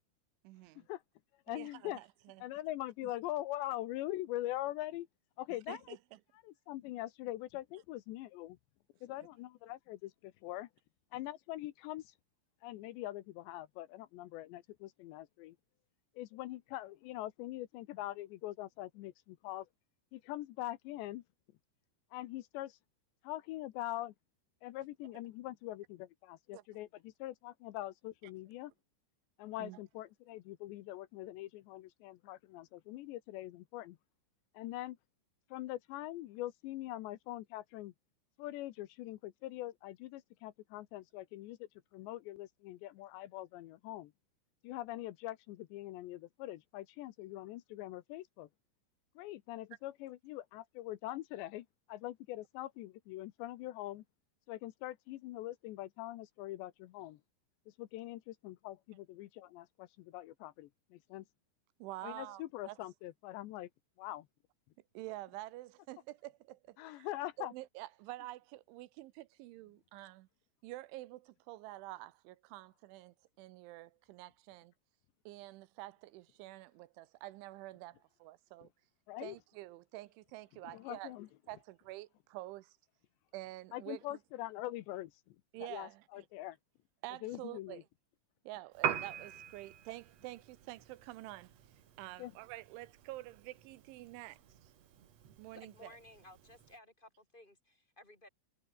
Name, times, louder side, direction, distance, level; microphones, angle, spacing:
voice 1, 0.4-0.9 1.5-2.4 5.7-6.2 26.5-26.6 29.6-29.8 61.8-62.8 64.9-67.1 67.4-70.3 70.6-74.7 75.3-78.7 79.2-81.1 81.5-82.8 83.3-84.2 85.5-86.2 87.0-87.9 88.4-91.5 92.0-94.7 95.4-95.9, right 18 dB, 85° right, 3.3 m, -48 dB
voice 2, 1.5-2.0 2.4-5.1 5.4-5.8 6.4-8.6 9.0-10.7 11.1-12.1 12.6-15.6 16.2-19.7 20.1-21.2 22.1-22.8 23.2-24.1 24.6-28.7 29.4-34.0 34.5-35.0 35.5-37.9 38.4-44.1 44.6-48.5 49.2-54.0 54.5-57.2 57.8-61.2 62.0-63.7 64.0-64.3 66.8-67.5 79.1-79.4 80.6-81.3 83.7-85.4 85.6-86.6 87.2-87.8 92.2-92.3, left 15 dB, 80° left, 2.9 m, -43 dB
Piano, 88.7-96.8, right 9 dB, 55° right, 2.0 m, -44 dB
voice 3, 95.5-98.3, left 1 dB, 10° left, 3.3 m, -57 dB
omnidirectional pair, 5.6 m